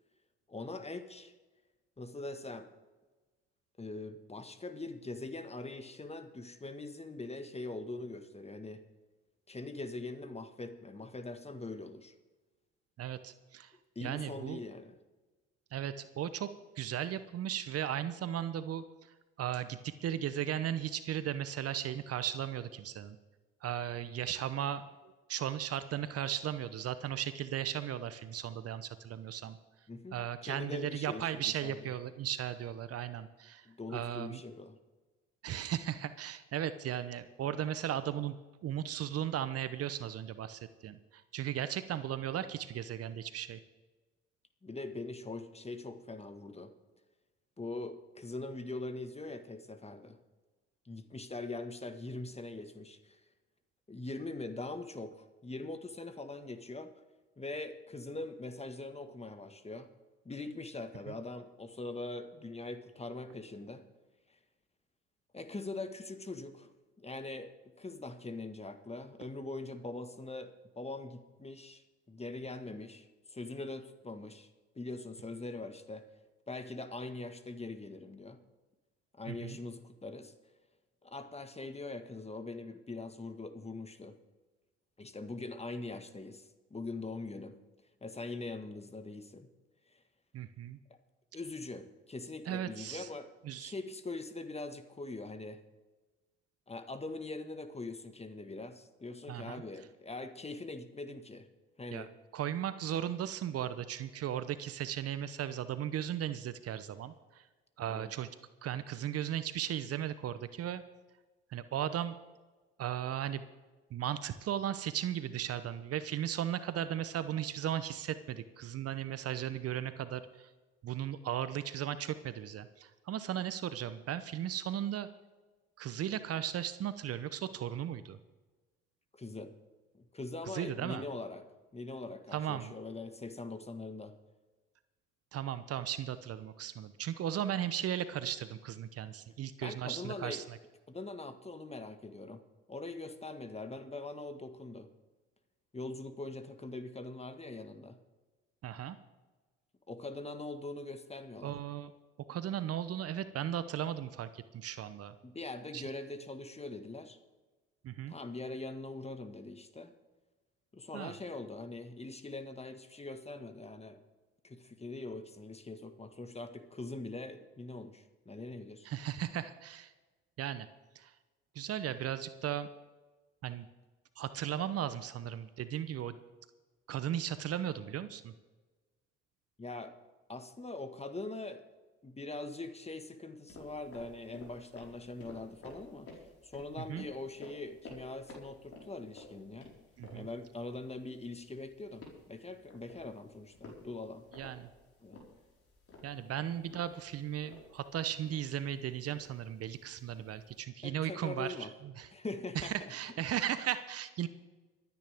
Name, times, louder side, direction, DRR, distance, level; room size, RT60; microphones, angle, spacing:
voice 1, 0.5-1.3 2.0-2.7 3.8-8.8 9.5-12.1 13.9-15.0 29.9-31.9 33.6-34.8 44.6-46.7 47.6-50.2 50.8-53.2 53.9-56.9 57.4-59.9 60.2-63.8 64.3-64.4 65.3-66.7 67.0-74.5 74.7-76.0 76.5-78.4 79.1-80.3 81.0-84.1 85.0-87.6 88.0-89.5 89.9-90.0 91.3-93.3 93.6-95.6 96.7-101.5 101.8-102.1 107.8-108.1 129.1-129.5 129.9-131.4 131.7-134.1 139.6-140.4 140.9-142.4 142.7-144.9 145.7-148.0 149.9-151.6 155.2-157.2 158.1-159.9 160.7-164.0 164.4-168.9 179.6-179.9 180.3-181.6 182.0-186.1 186.4-189.7 190.1-194.3 195.0-195.2 200.8-201.7 202.1-202.9, left 2 dB, 20° left, 9 dB, 1.6 m, -42 dB
voice 2, 13.0-13.7 14.0-14.6 15.7-16.5 16.8-18.8 19.4-23.2 23.6-24.9 25.3-29.6 30.1-33.7 33.9-34.4 35.4-38.4 38.6-43.6 61.1-61.2 79.3-79.6 90.3-90.8 92.5-93.1 93.4-93.7 99.3-99.6 101.9-102.1 102.3-107.4 107.8-108.3 108.6-110.8 111.5-112.2 112.8-113.4 113.9-120.5 120.8-125.1 125.8-128.2 130.5-131.1 132.3-132.7 135.3-140.4 148.6-149.0 151.4-151.9 152.3-155.1 155.7-155.8 157.8-158.1 160.9-161.2 168.8-169.9 170.4-170.7 171.0-171.1 171.6-172.7 173.4-173.7 174.2-176.2 176.9-178.3 186.9-187.0 190.0-190.3 194.3-194.7 196.0-202.1 202.5-204.3, right 10 dB, 55° right, 13 dB, 0.8 m, -36 dB
sound 1, 183.5-200.6, left 3 dB, 50° left, 4.6 m, -54 dB
25.0 x 9.5 x 3.6 m, 1.2 s
hypercardioid pair, 55°, 29 cm